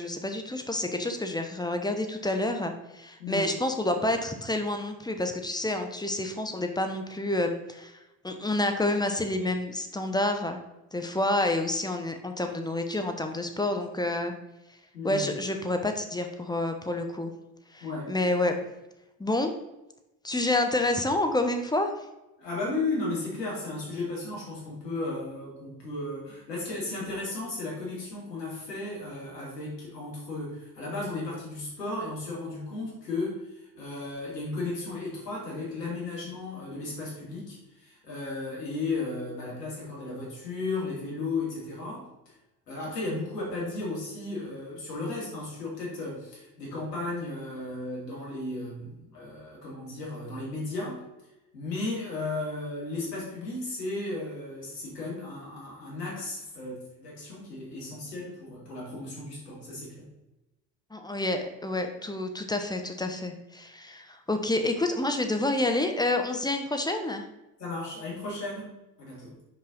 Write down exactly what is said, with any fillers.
Je sais pas du tout, je pense que c'est quelque chose que je vais regarder tout à l'heure, mais je Mmh. pense qu'on doit pas être très loin non plus parce que tu sais, en Suisse et France, on n'est pas non plus, heu, on on a quand même assez les mêmes standards des fois et aussi en en termes de nourriture, en termes de sport donc heu, ouais, je Mmh. je pourrais pas te dire pour, heu, pour le coup. Ouais. Mais ouais. Bon, sujet intéressant encore une fois. Ah bah oui, oui, non mais c'est clair, c'est un sujet passionnant. Je pense qu'on peut, euh, qu'on peut. Là, ce qui est, ce qui est intéressant, c'est la connexion qu'on a fait euh, avec entre. À la base, on est parti du sport et on s'est rendu compte que euh, il y a une connexion étroite avec l'aménagement euh, de l'espace public euh, et euh, bah, la place qu'accorde à la voiture, les vélos, et cetera. Euh, Après, il y a beaucoup à pas dire aussi euh, sur le reste, hein, sur peut-être euh, des campagnes euh, dans les, euh, euh, comment dire, euh, dans les médias. Mais euh, l'espace public, c'est euh, c'est quand même un, un- un axe euh, d'action qui est essentiel pour, pour la promotion du sport, ça c'est clair. Oh, ouais, ouais, tout, tout à fait, tout à fait. Ok, écoute, moi je vais devoir y aller. Euh, on se dit à une prochaine? Ça marche, à une prochaine, à bientôt.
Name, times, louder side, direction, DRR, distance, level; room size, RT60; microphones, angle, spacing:
voice 1, 0.0-8.0 8.2-10.6 10.9-14.3 15.0-17.3 17.7-18.5 19.2-19.5 20.2-21.9 60.9-67.2, left 2 dB, 10° left, 6 dB, 0.8 m, -28 dB
voice 2, 3.2-3.5 14.9-15.3 17.8-18.1 22.4-42.1 42.7-51.0 51.5-60.1 67.6-68.7 69.0-69.3, left 2 dB, 90° left, -5 dB, 2.3 m, -35 dB
5.5 x 5.0 x 3.8 m, 0.95 s
hypercardioid pair, 60°, 47 cm